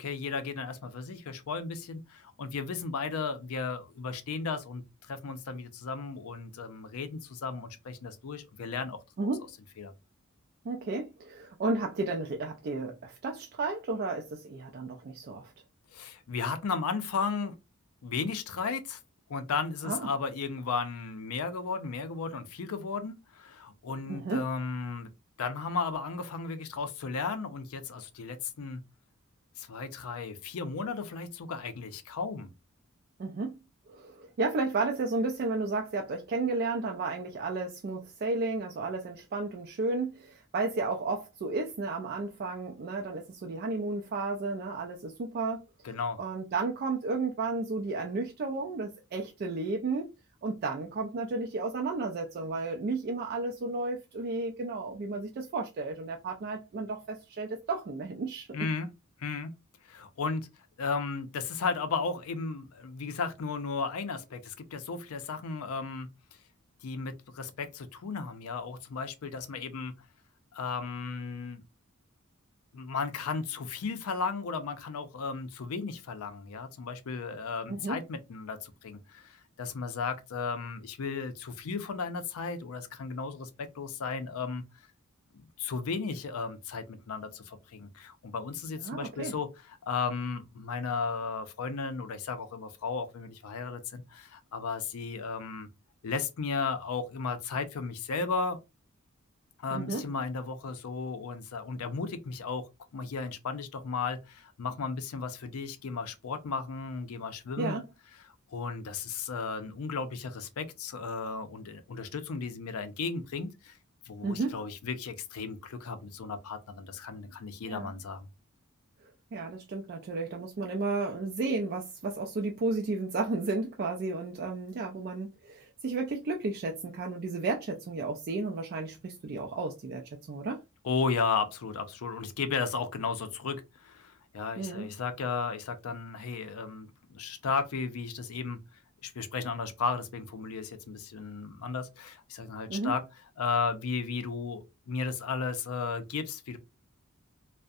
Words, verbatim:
Okay, jeder geht dann erst mal für sich, wir schmollen 'n bisschen und wir wissen beide, wir überstehen das und treffen uns dann wieder zusammen und, ähm, reden zusammen und sprechen das durch und wir lernen auch draus Mhm. aus den Fehlern. Okay. Und habt ihr dann re habt ihr öfters Streit oder ist es eher dann doch nicht so oft? Wir hatten am Anfang wenig Streit und dann ist es Ah. aber irgendwann mehr geworden, mehr geworden und viel geworden. Und, Mhm. ähm, dann haben wir aber angefangen, wirklich draus zu lernen und jetzt also die letzten zwei, drei, vier Monate vielleicht sogar eigentlich kaum. Mhm. Ja, vielleicht war das ja so 'n bisschen, wenn du sagst, ihr habt euch kennengelernt, dann war eigentlich alles smooth sailing, also alles entspannt und schön, weil's ja auch oft so ist, ne, am Anfang, ne, dann ist es so die Honeymoon-Phase, ne, alles ist super. Genau. Und dann kommt irgendwann so die Ernüchterung, das echte Leben und dann kommt natürlich die Auseinandersetzung, weil nicht immer alles so läuft wie genau, wie man sich das vorstellt und der Partner halt man doch feststellt, ist doch 'n Mensch. Mhm, mhm. Und, ähm, das ist halt aber auch eben, wie gesagt, nur nur ein Aspekt. Es gibt ja so viele Sachen, ähm, die mit Respekt zu tun haben, ja, auch zum Beispiel, dass man eben, ähm man kann zu viel verlangen oder man kann auch, ähm, zu wenig verlangen, ja, zum Beispiel, ähm, Mhm. Zeit miteinander zu bringen. Dass man sagt, ähm: „Ich will zu viel von deiner Zeit“, oder es kann genauso respektlos sein, ähm, zu wenig, ähm, Zeit miteinander zu verbringen. Und bei uns ist jetzt zum Ah, Beispiel okay. so, ähm, meine Freundin oder ich sage auch immer Frau, auch wenn wir nicht verheiratet sind, aber sie, ähm, lässt mir auch immer Zeit für mich selber, ähm, bisschen Mhm. mal in der Woche so und sa und ermutigt mich auch: „Guck mal hier, entspann dich doch mal, mach mal 'n bisschen was für dich, geh mal Sport machen, geh mal schwimmen.“ Ja. Und das ist, äh, 'n unglaublicher Respekt, äh, und, äh, Unterstützung, die sie mir da entgegenbringt, wo ich, Mhm. glaube ich, wirklich extrem Glück habe mit so 'ner Partnerin. Das kann kann nicht Ja. jedermann sagen. Ja, das stimmt natürlich. Da muss man immer sehen, was was auch so die positiven Sachen sind quasi und, ähm, ja, wo man sich wirklich glücklich schätzen kann und diese Wertschätzung ja auch sehen und wahrscheinlich sprichst du die auch aus, die Wertschätzung, oder? Oh ja, absolut, absolut. Und ich gebe ihr das auch genauso zurück. Ja, ich sa Mhm. ich sage ja ich sage dann: „Hey, ähm, stark, wie wie ich das eben“ sch wir sprechen 'ne andere Sprache, deswegen formuliere ich's jetzt 'n bisschen anders. Ich sage dann halt: Mhm. „Stark, äh, wie wie du mir das alles, äh, gibst, wie du“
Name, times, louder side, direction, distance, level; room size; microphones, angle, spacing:
voice 1, 0.0-9.3 9.8-9.9 15.9-17.6 18.0-19.0 19.3-25.1 25.4-28.8 29.6-32.5 45.8-46.2 58.5-58.9 59.2-59.5 59.8-60.5 60.8-66.1 66.8-69.9 70.5-71.6 72.7-84.6 85.3-95.7 96.0-98.6 99.6-102.7 102.9-107.8 108.2-113.8 114.1-118.3 130.8-138.6 139.0-143.0 143.4-146.6, left 5 dB, 85° left, 0.5 m, -35 dB
voice 2, 10.6-15.5 19.8-20.1 24.1-24.5 33.2-33.6 33.9-45.6 46.2-50.1 50.4-58.5 77.7-78.0 88.8-89.3 99.7-100.0 107.6-107.8 114.2-114.6 117.6-117.9 119.3-130.0 130.3-130.6 134.6-134.9 142.7-142.9, right 3 dB, 45° right, 0.3 m, -33 dB
2.3 x 2.1 x 2.5 m
head